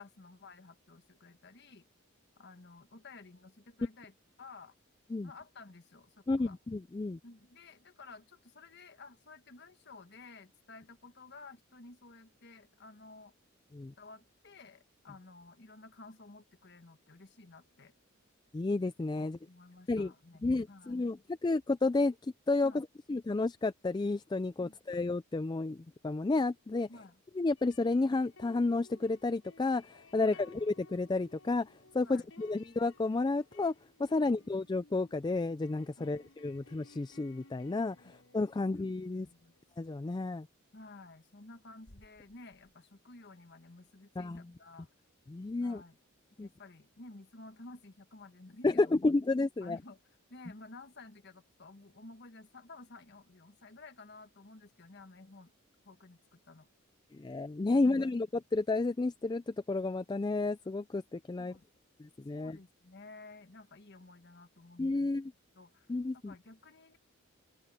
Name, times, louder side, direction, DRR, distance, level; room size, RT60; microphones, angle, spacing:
voice 1, 0.0-1.8 2.4-4.8 5.2-6.6 7.2-13.3 14.0-17.9 19.2-21.0 22.6-22.8 24.6-24.8 26.9-27.2 30.2-30.4 32.0-32.3 34.2-34.3 36.0-36.2 38.0-38.1 39.2-39.5 40.7-44.9 45.6-46.0 46.4-49.2 49.6-50.0 50.3-55.5 55.8-56.7 57.6-58.1 61.4-61.6 62.3-65.1 65.5-65.9 66.3-67.0, left 3 dB, 50° left, 1.3 m, -53 dB
voice 2, 6.3-7.2 13.7-13.9 18.5-19.4 19.9-20.1 20.4-26.9 27.4-33.7 34.0-39.3 39.8-40.5 44.2-44.5 45.3-45.8 46.4-46.5 48.6-49.8 57.1-61.5 62.0-62.6 64.8-65.3 65.9-66.3, left 3 dB, 20° left, 0.3 m, -31 dB
sound 1, 27.6-40.7 41.8-42.7, left 3 dB, 85° left, 6.7 m, -60 dB
open air
head